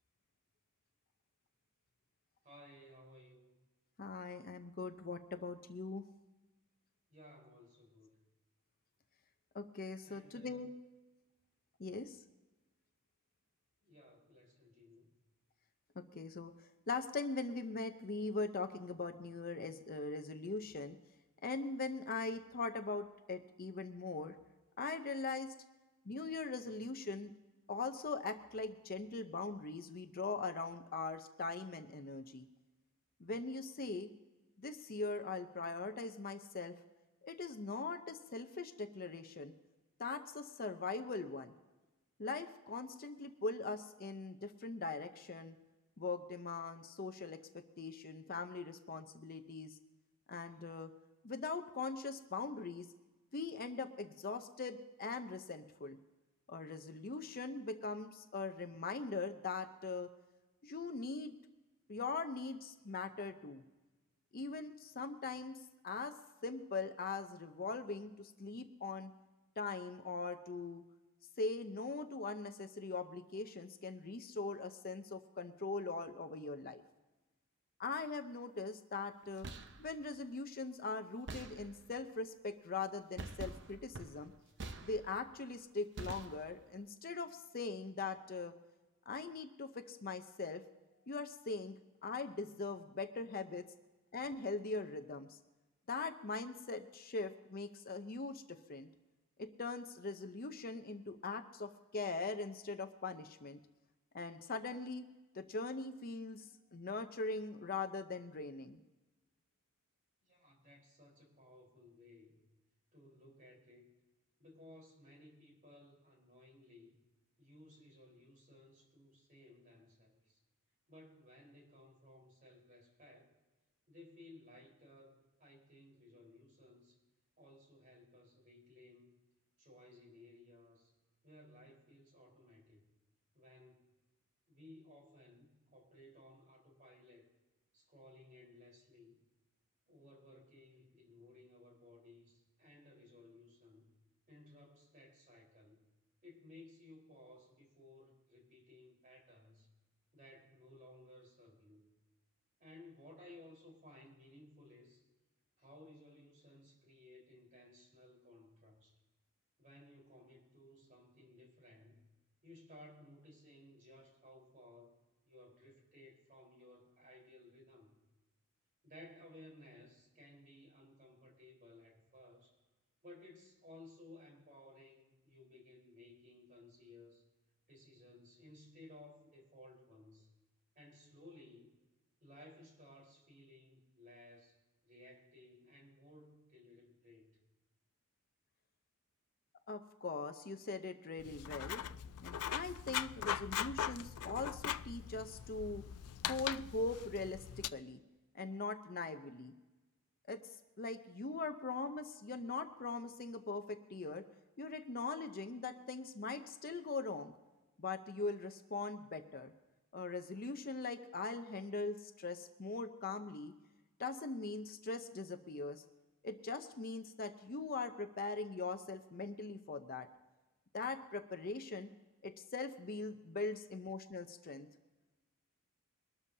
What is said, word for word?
Hi, how are you? Hi, I'm good. What about you? Yeah, I'm also good. Okay, so And uh, today, yes. yeah, let's continue. Okay, so last time when we met, we were talking about New Year as uh, resolution, and when I thought about it even more, I realized New Year resolution also act like gentle boundaries we draw around our time and energy. When you say, "This year I'll prioritize myself," it is not a selfish declaration, that's a survival one. Life constantly pull us in different direction, work demands, social expectation, family responsibilities, and uh, without conscious boundaries, we end up exhausted and resentful. A resolution becomes a reminder that uh, you need your needs matter too, even sometimes as simple as revolving to sleep on time or to say no to unnecessary obligations can restore a sense of control all over your life. I have noticed that uh, when resolutions are rooted in self respect rather than self criticism, they actually stick longer. Instead of saying that uh, I need to fix myself, you are saying I deserve better habits and healthier rhythms. That mindset shift makes a huge difference. It turns resolution into acts of care instead of punishment, and suddenly the journey feels nurturing rather than draining. Yeah, that's such a powerful way to look at it because many people unknowingly use resolutions to shame themselves. But when they come from self-respect, they feel lighter. I think resolutions also help us reclaim choice in areas where life feels automatic. When we often operate on autopilot, scrolling endlessly, overworking, ignoring our bodies, and a resolution interrupts that cycle. It makes you pause before repeating patterns that no longer serve you. And what I also find meaningful is how resolutions create intentional contrast. When you commit to something different, you start noticing just how far you have drifted from your ideal rhythm. That awareness can be uncomfortable at first, but it's also empowering. You begin making conscious decisions instead of default ones. And slowly, life starts feeling less reactive and more deliberate. Of course, you said it really well. And I think resolutions also teach us to hold hope realistically and not naively. It's like you are promise you're not promising a perfect year. You're acknowledging that things might still go wrong, but you will respond better. A resolution like I'll handle stress more calmly doesn't mean stress disappears. It just means that you are preparing yourself mentally for that. That preparation itself build- builds emotional strength.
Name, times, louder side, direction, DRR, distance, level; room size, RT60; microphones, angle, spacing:
voice 1, 2.4-3.6 7.1-8.2 10.0-10.6 13.8-15.2 50.5-50.6 110.2-112.4 112.9-113.9 114.4-117.0 117.4-120.4 120.9-123.3 123.9-127.0 127.4-129.2 129.6-130.9 131.2-132.8 133.3-134.0 134.5-137.3 137.7-139.2 139.9-143.9 144.3-145.8 146.2-149.7 150.1-151.8 152.6-155.0 155.6-158.9 159.6-162.1 162.4-164.9 165.2-168.0 168.8-172.5 173.0-177.2 177.7-180.3 180.7-181.7 182.2-184.5 184.8-187.4, left 1 dB, 40° right, 0 dB, 4.2 m, -59 dB
voice 2, 4.0-6.0 9.5-10.7 11.8-12.2 16.0-16.5 16.9-21.0 21.4-24.4 24.8-25.5 26.1-27.3 27.7-32.5 33.2-34.1 34.6-36.8 37.2-39.5 40.0-41.5 42.2-45.6 46.0-49.8 50.3-50.9 51.2-52.9 53.3-56.0 56.5-60.1 60.6-61.4 61.9-63.6 64.3-65.6 65.8-66.1 66.4-69.1 69.6-70.8 71.4-76.8 77.8-79.5 79.8-84.3 84.8-88.5 89.1-90.6 91.1-93.7 94.1-95.4 95.9-98.9 99.4-103.6 104.1-105.1 105.3-106.5 106.7-108.8 189.7-191.8 192.2-195.8 196.3-198.0 198.3-199.5 200.3-200.4 200.8-204.2 204.6-207.3 207.8-209.5 209.9-213.5 214.0-215.8 216.2-220.1 220.7-221.9 222.2-224.7, left 3 dB, 45° left, 8 dB, 0.7 m, -41 dB
sound 1, 79.2-79.9 81.3-82.0 83.2-85.3 86.0-86.7, right 3 dB, 55° right, 0.8 m, -47 dB
Writing, 191.2-197.7, left 10 dB, 80° left, 0.4 m, -41 dB
23.0 x 12.5 x 2.7 m, 1.1 s
head